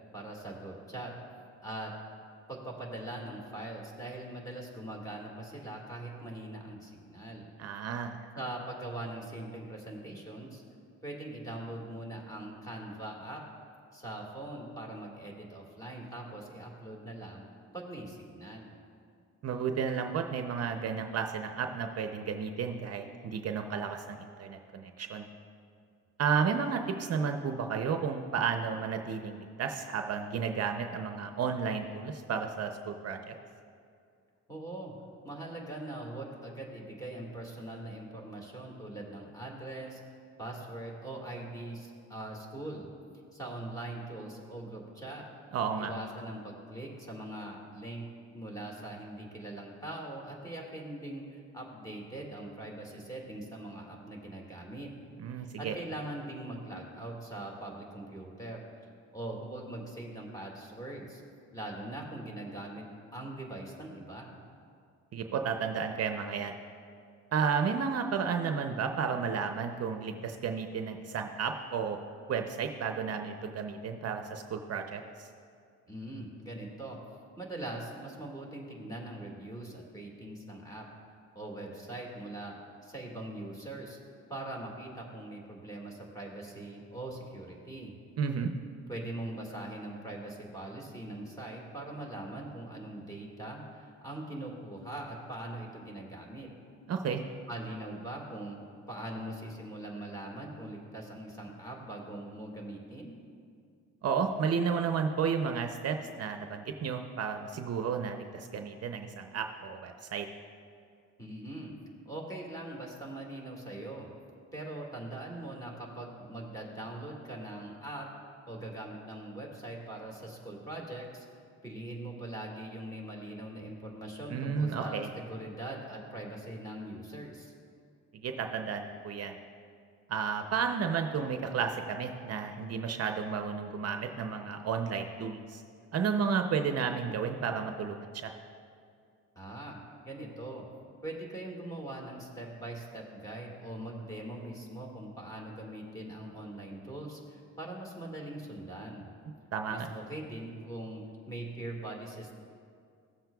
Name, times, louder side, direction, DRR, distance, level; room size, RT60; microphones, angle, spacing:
voice 1, 0.1-1.1 1.6-1.9 2.5-7.5 8.4-10.6 11.0-13.4 13.9-17.4 17.7-18.8 34.5-34.9 35.2-40.0 40.4-42.9 43.3-45.2 45.7-48.1 48.3-54.9 55.4-58.6 59.1-61.2 61.5-62.8 63.1-64.4 75.9-77.0 77.4-80.9 81.3-82.5 82.8-84.0 84.3-87.9 88.9-96.5 97.5-98.6 98.9-103.1 111.2-111.7 112.0-114.1 114.5-118.1 118.5-121.3 121.6-127.5 139.4-139.8 140.0-140.6 141.0-149.1 149.7-152.3, right 1 dB, 10° left, -1 dB, 1.9 m, -42 dB
voice 2, 7.6-8.2 19.4-25.3 26.2-33.3 45.5-45.9 55.2-55.7 65.1-66.5 67.3-72.0 72.3-75.3 88.2-88.5 96.9-97.2 104.0-110.3 124.3-125.1 128.2-129.3 130.1-135.6 135.9-138.3 149.5-149.9, right 6 dB, 55° right, 5 dB, 0.6 m, -32 dB
16.0 x 7.5 x 2.3 m, 2.3 s
cardioid pair, 90°, 30 cm